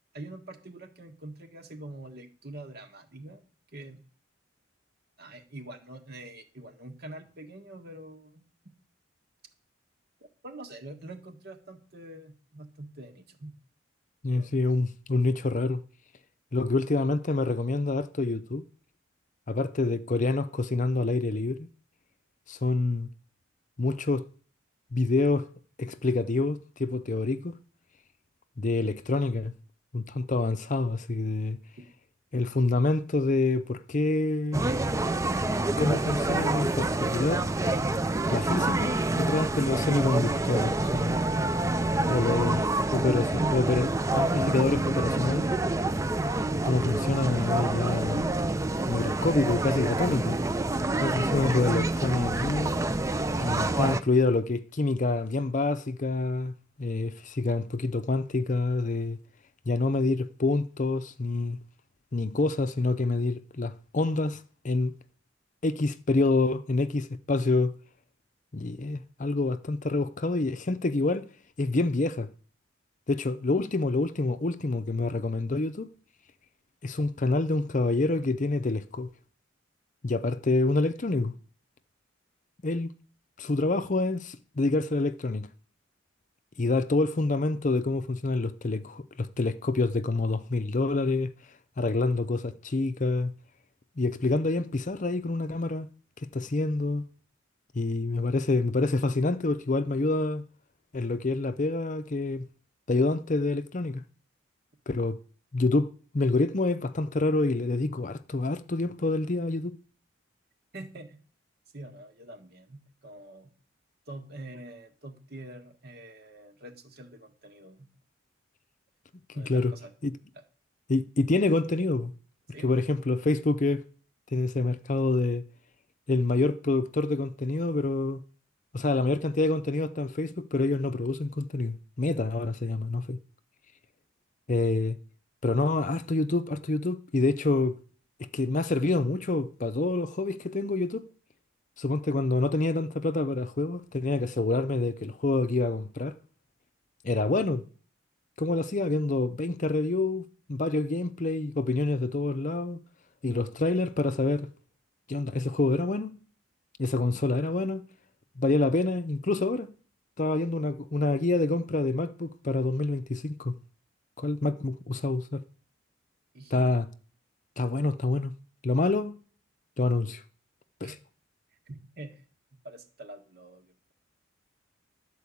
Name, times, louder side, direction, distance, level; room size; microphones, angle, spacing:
voice 1, 0.1-3.4 3.7-4.0 5.2-8.4 10.4-13.5 14.3-14.6 31.8-31.9 110.7-111.2 111.7-113.5 114.1-117.9 119.3-119.9 120.3-120.4 122.5-122.8 166.3-166.8 170.8-170.9 171.7-172.2 172.6-173.9, right 1 dB, 55° right, 1.7 m, -45 dB
voice 2, 14.2-15.8 16.5-18.6 19.5-21.7 22.5-23.1 23.8-24.3 24.9-25.5 25.8-27.6 28.6-29.5 29.9-31.6 32.3-34.6 35.8-37.5 38.3-41.2 42.0-42.6 42.9-45.5 46.6-48.2 48.9-50.4 51.0-52.7 53.4-59.2 59.7-61.6 62.1-64.9 65.6-67.7 68.5-71.3 71.6-72.3 73.1-75.9 76.8-79.1 80.0-81.3 82.6-82.9 83.4-85.5 86.6-91.3 91.8-93.3 94.0-95.9 96.3-97.0 97.7-100.4 100.9-102.5 102.9-104.0 104.9-105.2 105.5-109.8 119.4-119.7 120.0-120.1 120.9-122.1 122.6-123.8 124.3-125.4 126.1-128.2 128.7-133.2 134.5-135.0 135.4-137.8 138.3-141.1 141.8-146.2 147.0-147.6 148.4-152.8 153.2-154.5 155.1-156.2 156.8-157.8 158.4-159.7 160.2-163.6 164.2-165.4 166.5-166.9 167.6-168.3 168.6-169.2 169.8-170.2 170.8-170.9, left 3 dB, 40° left, 0.6 m, -27 dB
sound 1, 34.5-54.0, right 2 dB, 15° right, 0.5 m, -27 dB
12.0 x 4.7 x 8.4 m
head